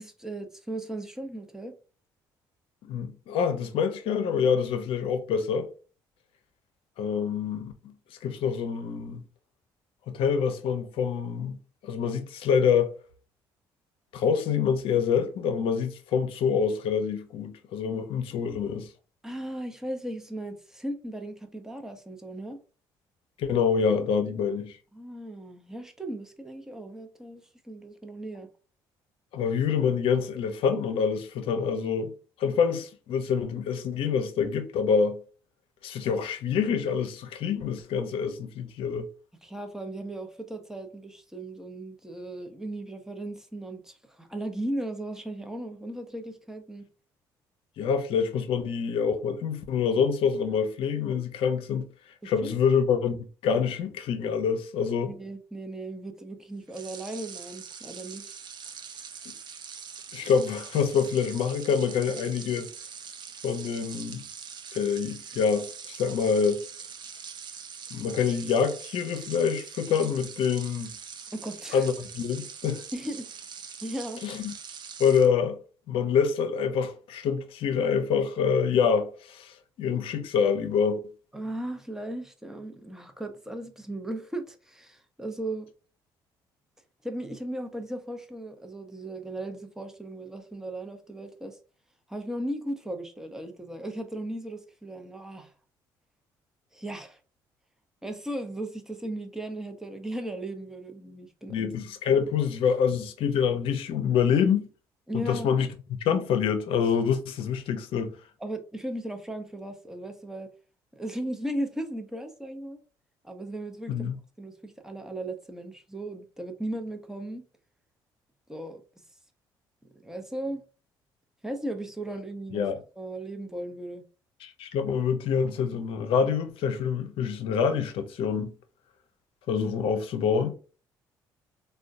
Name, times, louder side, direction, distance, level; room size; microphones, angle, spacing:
voice 1, 0.0-1.8 19.2-22.6 24.9-28.5 39.4-46.8 52.2-52.5 55.1-58.4 71.3-71.9 72.9-73.3 73.8-74.2 81.3-85.7 87.0-91.6 92.1-95.5 96.7-97.2 98.0-101.7 105.1-105.5 108.4-110.5 110.9-112.8 113.2-114.1 114.4-117.5 118.5-118.8 120.0-120.6 121.4-122.6 123.0-124.0, right 1 dB, 5° right, 0.7 m, -36 dB
voice 2, 2.8-5.7 7.0-7.9 8.2-9.2 10.1-11.6 11.8-12.9 14.1-18.9 23.4-24.8 29.3-32.1 32.4-35.2 35.8-39.1 47.8-51.9 52.2-55.1 60.1-62.7 63.4-64.2 64.7-66.6 67.9-70.9 71.7-72.8 74.2-74.5 75.0-75.6 75.9-81.0 101.5-104.7 105.1-105.7 106.0-108.1 113.9-114.2 122.5-122.8 124.4-128.5 129.5-130.5, left 6 dB, 70° left, 0.6 m, -26 dB
sound 1, 56.7-75.3, right 6 dB, 50° right, 0.5 m, -43 dB
3.5 x 2.2 x 2.6 m
supercardioid pair, 70°, 10 cm